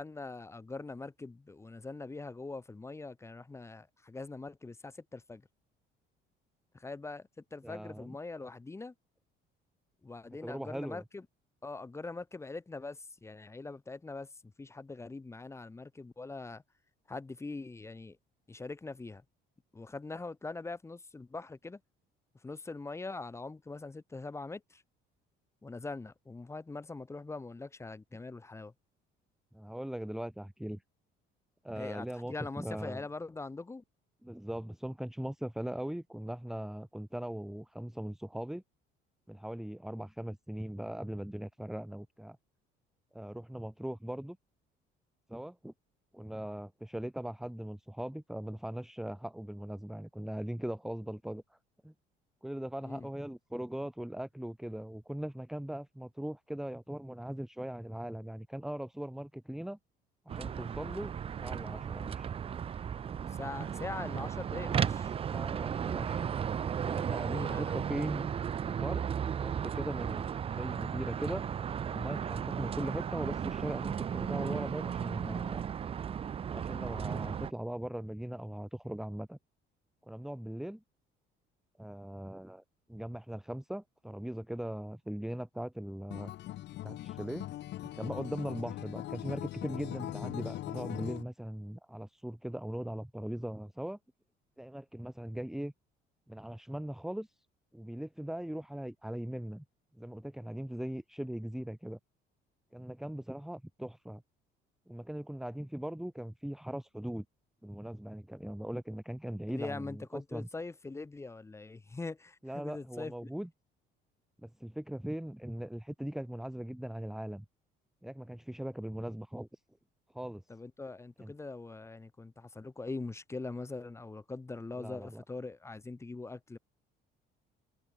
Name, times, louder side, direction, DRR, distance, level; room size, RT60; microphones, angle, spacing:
voice 1, 0.0-5.5 6.7-8.9 10.0-11.2 11.6-16.6 17.1-18.2 18.5-19.2 19.7-21.8 22.4-24.8 25.6-28.7 31.7-33.8 52.8-53.1 63.3-65.1 67.2-67.8 109.5-113.1 120.5-126.6, left 3 dB, 15° left, 2.2 m, -42 dB
voice 2, 7.6-8.2 10.4-11.0 29.5-30.8 31.6-33.0 34.2-38.6 39.3-42.4 43.1-44.4 45.3-45.7 46.1-51.6 51.8-51.9 52.4-59.8 60.2-61.1 61.4-62.3 65.3-66.3 66.8-68.3 68.7-69.0 69.4-70.2 70.6-71.4 71.9-75.6 76.5-79.4 80.1-80.8 81.8-82.6 82.9-86.3 86.8-87.4 87.9-94.0 94.6-95.7 96.3-97.3 97.7-99.6 99.9-102.0 102.7-104.2 104.9-107.2 107.6-110.5 112.4-113.5 114.4-117.4 118.0-119.5 120.1-120.4 121.2-121.3 124.8-125.2, right 1 dB, ahead, 1.5 m, -40 dB
Walking East River Bank, 60.3-77.5, right 8 dB, 30° right, 0.6 m, -35 dB
Acoustic guitar, 86.1-91.2, left 14 dB, 65° left, 3.7 m, -41 dB
open air
cardioid pair, 145°, 20 cm